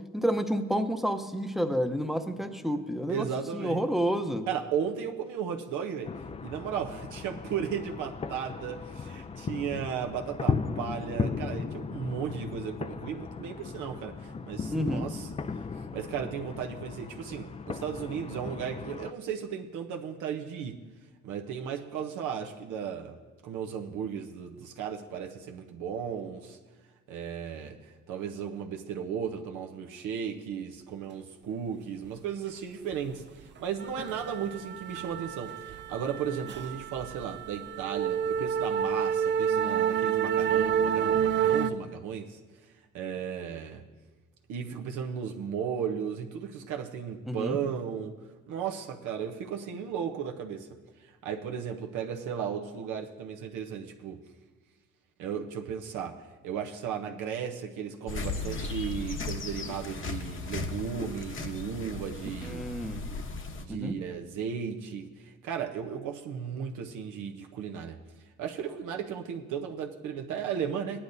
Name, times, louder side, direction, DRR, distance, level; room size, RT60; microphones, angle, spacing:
voice 1, 0.0-3.2 3.5-4.5 14.7-15.1 47.3-47.6 62.4-63.0 63.7-64.0, equal, ahead, 7 dB, 0.7 m, -30 dB
voice 2, 3.1-3.8 4.5-6.1 6.4-15.3 15.9-20.8 21.2-23.2 23.4-26.6 27.1-42.4 42.9-43.8 44.5-48.2 48.5-50.7 51.0-54.2 55.2-62.7 63.6-68.0 68.4-71.0, right 7 dB, 90° right, 2 dB, 0.8 m, -35 dB
sound 1, 6.0-19.1, left 5 dB, 20° left, 0.4 m, -36 dB
sound 2, 32.9-33.1 33.4-41.7, right 8 dB, 40° right, 0.5 m, -29 dB
sound 3, 58.1-63.6, left 4 dB, 40° left, 1.0 m, -36 dB
17.5 x 10.0 x 2.7 m, 1.3 s
cardioid pair, 90°, 30 cm